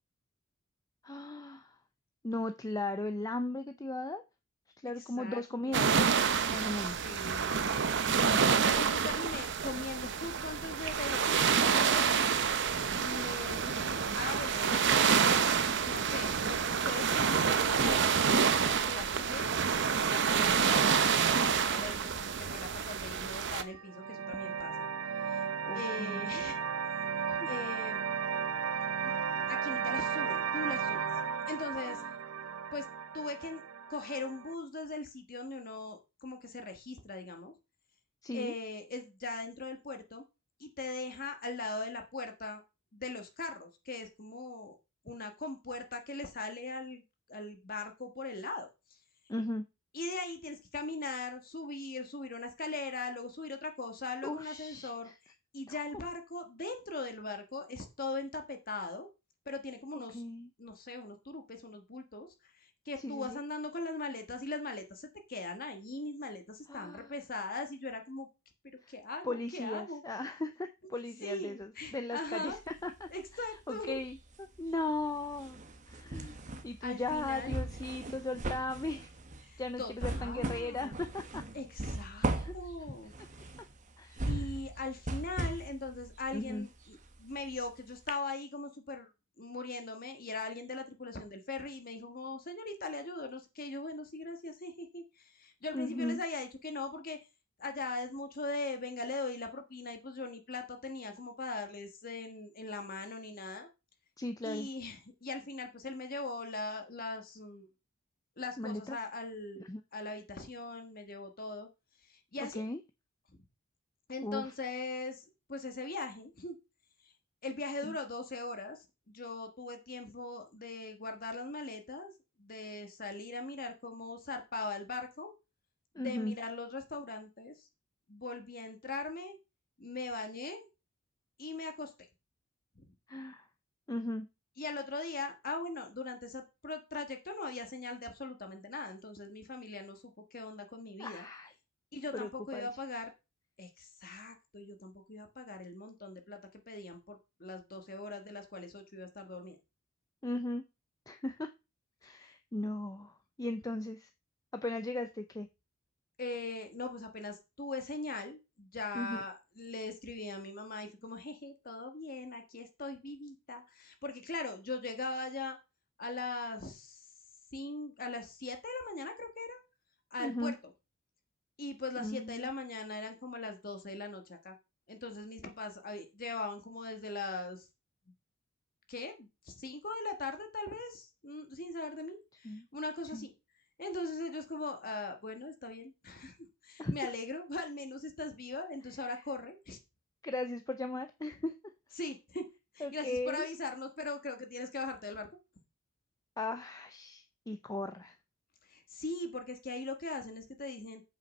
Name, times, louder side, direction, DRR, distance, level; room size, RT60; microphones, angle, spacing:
voice 1, 1.0-1.8 2.2-4.2 4.8-6.1 6.5-7.1 8.1-8.4 20.2-20.6 25.7-26.2 27.3-27.5 31.7-32.1 38.2-38.5 49.3-49.6 54.2-55.1 55.7-55.8 60.1-60.5 63.0-63.4 66.7-67.1 68.8-68.9 69.2-73.1 73.7-75.6 75.9-79.1 79.6-81.4 82.2-82.5 84.0-84.5 86.3-86.7 95.7-96.2 104.2-104.7 108.6-109.0 109.7-109.8 112.4-112.8 114.2-114.4 117.8-118.0 125.9-126.3 133.1-133.5 133.9-134.3 141.0-141.5 142.1-142.7 150.2-150.6 151.1-151.5 152.0-154.1 154.5-155.5 158.9-159.2 170.2-170.5 172.0-172.5 182.4-182.6 183.1-183.3 186.8-186.9 189.0-189.2 190.2-191.5 192.8-193.5 196.4-198.2, left 2 dB, 15° left, 8 dB, 0.5 m, -37 dB
voice 2, 5.1-6.0 7.0-7.7 8.6-12.3 12.9-15.2 15.7-24.9 25.2-26.6 27.5-28.0 29.0-29.1 29.5-31.0 31.5-32.1 32.7-32.9 33.1-33.6 33.9-37.5 38.3-40.2 40.6-42.6 42.9-44.7 45.0-47.0 47.3-48.7 49.9-55.1 55.5-59.1 59.5-60.2 60.6-62.3 62.6-68.3 68.6-70.0 71.2-72.6 73.1-74.0 76.8-77.6 78.1-78.2 79.4-80.9 81.5-83.5 84.3-89.1 89.4-97.2 97.6-103.7 104.4-107.7 108.4-109.7 109.9-111.7 112.1-112.6 114.1-115.2 115.5-116.6 117.4-118.8 119.1-122.1 122.4-125.3 126.0-127.5 128.1-129.4 129.8-130.7 131.4-131.9 132.8-132.9 134.6-141.3 141.9-143.1 143.6-149.6 156.2-165.6 166.0-167.0 167.5-169.6 170.1-170.6 171.6-174.5 174.9-177.7 178.9-183.3 183.8-186.3 186.6-189.8 192.0-192.4 192.7-195.3 198.7-201.0, left 3 dB, 45° left, 6 dB, 1.4 m, -40 dB
sound 1, 5.7-23.6, right 6 dB, 55° right, 0.8 m, -28 dB
sound 2, 23.5-34.5, right 7 dB, 90° right, 0.6 m, -35 dB
sound 3, 72.5-73.6 73.9-87.7 88.1-88.2, right 1 dB, 35° right, 1.0 m, -39 dB
8.3 x 5.6 x 5.3 m, 0.27 s
head